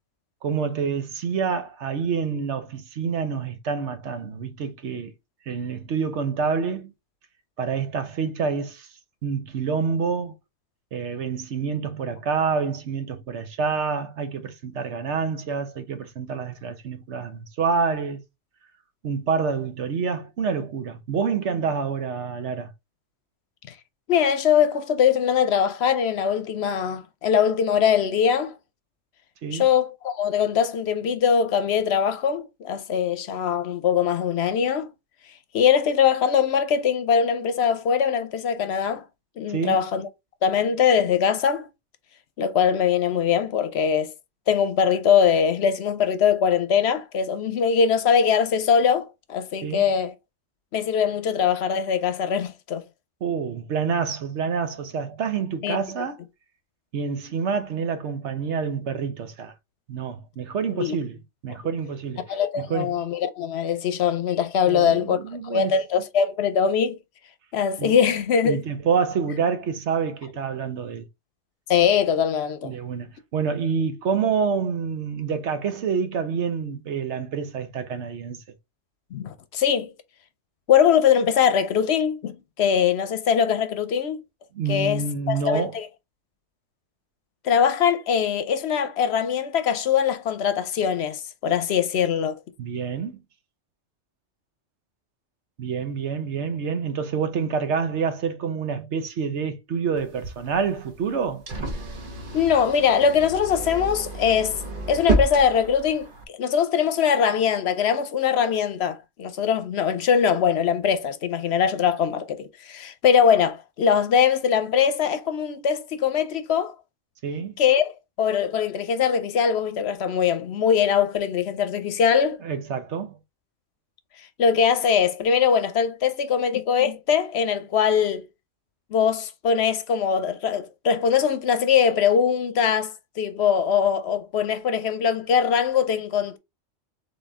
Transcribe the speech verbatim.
Como te decía, ahí en la oficina nos están matando. Viste que el estudio contable para esta fecha es un quilombo, eh, vencimientos por acá, vencimientos por allá, hay que presentar ganancias, hay que presentar las declaraciones juradas mensuales, un par de auditorías, una locura. ¿Vos en qué andás ahora, Lara? Bien, yo justo estoy terminando de trabajar en la última, en la última hora del día. ¿Sí? Yo, como te conté hace un tiempito, cambié de trabajo hace ya un poco más de un año. Y ahora estoy trabajando en marketing para una empresa de afuera, una empresa de Canadá, mm, ¿Sí? trabajando remotamente desde casa, lo cual me viene muy bien porque es- tengo un perrito de, le decimos perrito de cuarentena, que es un que no sabe quedarse solo, así ¿Sí? que me sirve mucho trabajar desde casa remoto. Uh, planazo, planazo. O sea, estás en tu Sí, sí, casa sí. y encima tenés la compañía de un perrito. O sea, no, mejor Sí. imposible, mejor imposible. Acá lo Mejor. tengo mirándome del sillón mientras que hablo de él, porque es muy Uy, atento siempre, Tommy. y, Así y que, te puedo asegurar que sabe que está hablando de, sí, totalmente. de una. Bueno, ¿y cómo, mm, de acá, a qué se dedica bien eh, la empresa esta canadiense? Sí, Workbook es otra empresa de recruiting, que no sé si sabes lo que es recruiting, que es Mm, No, básicamente, trabajan, eh, es una herramienta que ayuda en las contrataciones, por así decirlo. bien, bien, bien, bien, bien. Entonces vos te encargás de hacer como una especie de estudio de personal futuro. No, mira, lo que nosotros hacemos es, es una empresa de recruiting. Nosotros tenemos una herramienta, creamos una herramienta. Nosotros, no, yo no, bueno, la empresa, te imaginarás, yo trabajo en marketing. Pero bueno, los devs de la empresa es como un test psicométrico ¿Sí? que por, con inteligencia artificial, vos viste que ahora está muy, en- muy en auge la inteligencia artificial. Exacto. Lo que hace es, primero, bueno, está el test psicométrico este, en el cual vos pones como, re- respondes una serie de preguntas, tipo, o, o pones, por ejemplo, en qué rango te, encon-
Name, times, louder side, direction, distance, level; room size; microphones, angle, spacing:
voice 1, 0.4-5.1 5.5-6.9 7.6-8.9 9.2-10.3 10.9-18.2 19.0-22.7 29.4-29.6 39.5-39.8 49.6-49.8 53.2-56.2 56.9-59.5 59.9-61.2 61.4-62.2 62.7-63.0 64.6-65.8 67.8-67.9 68.4-71.0 72.6-73.1 73.3-78.4 84.5-85.8 92.6-93.2 95.6-101.4 117.2-117.5 122.4-123.1, right 6 dB, 75° right, 1.1 m, -27 dB
voice 2, 24.1-28.6 29.5-34.9 35.5-39.0 39.4-40.1 40.4-41.7 42.4-44.1 44.5-50.1 50.7-52.8 55.6-56.1 60.7-61.0 61.5-61.6 62.3-65.2 65.4-67.0 67.5-68.6 71.7-72.8 79.1-79.9 80.7-84.2 84.7-85.9 87.4-92.4 102.3-104.6 104.9-116.8 117.6-122.4 124.2-128.2 128.9-136.4, left 7 dB, 70° left, 0.9 m, -22 dB
sound 1, 100.0-106.2, right 2 dB, 50° right, 1.1 m, -30 dB
4.0 x 3.6 x 3.5 m
omnidirectional pair, 1.2 m